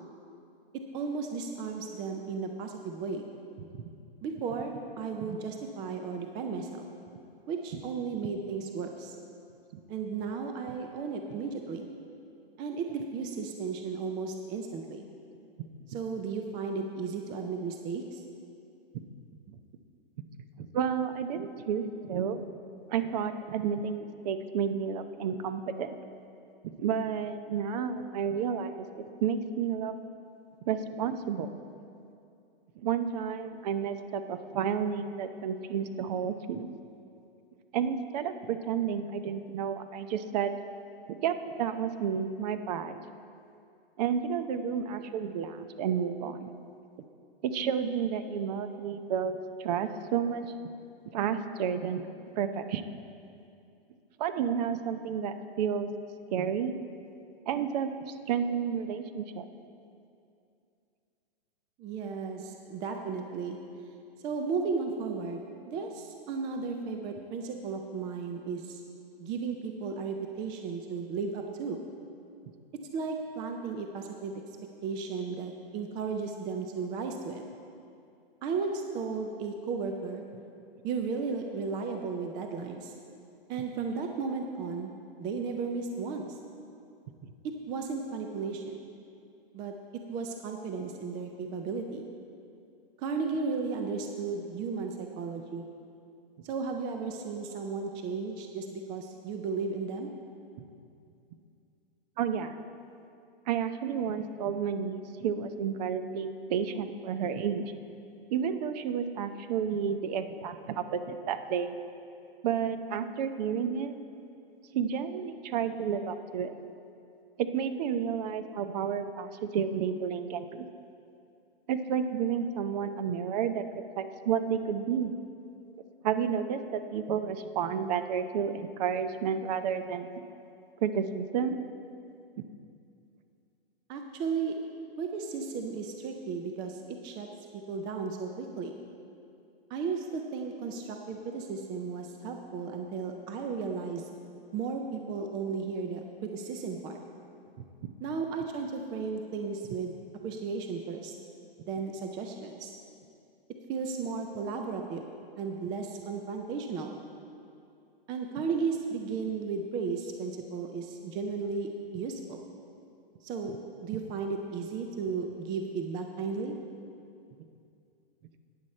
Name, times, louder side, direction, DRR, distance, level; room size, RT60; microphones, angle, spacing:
voice 1, 0.7-3.3 4.2-6.8 7.5-9.2 9.9-11.9 12.6-15.1 15.9-18.2 61.8-63.6 64.2-68.8 69.2-71.8 72.9-74.4 74.8-77.4 78.4-80.2 80.8-82.9 83.5-84.9 85.2-86.4 87.4-88.8 89.5-92.0 93.0-95.7 96.4-100.1 133.9-134.5 135.0-137.3 137.5-138.8 139.7-144.1 144.5-147.0 148.0-150.0 150.2-151.1 151.7-152.8 153.7-157.0 158.1-162.4 163.2-163.5 163.8-166.5, right 5 dB, 15° right, 4 dB, 0.4 m, -34 dB
voice 2, 20.6-22.4 22.9-25.9 26.8-29.9 30.7-31.5 32.8-36.7 37.7-40.5 41.1-42.9 44.0-46.5 47.4-50.5 51.1-52.0 52.4-52.8 54.2-55.9 56.3-56.8 57.5-59.4 102.2-102.5 103.5-107.6 108.3-111.8 112.4-113.9 114.7-116.5 117.4-120.7 121.7-123.6 124.0-125.1 126.0-130.1 130.8-131.6 132.4-132.5 147.6-147.9, right 7 dB, 40° right, 10 dB, 0.7 m, -31 dB
15.0 x 9.5 x 4.3 m, 2.5 s
hypercardioid pair, 145°, 30 cm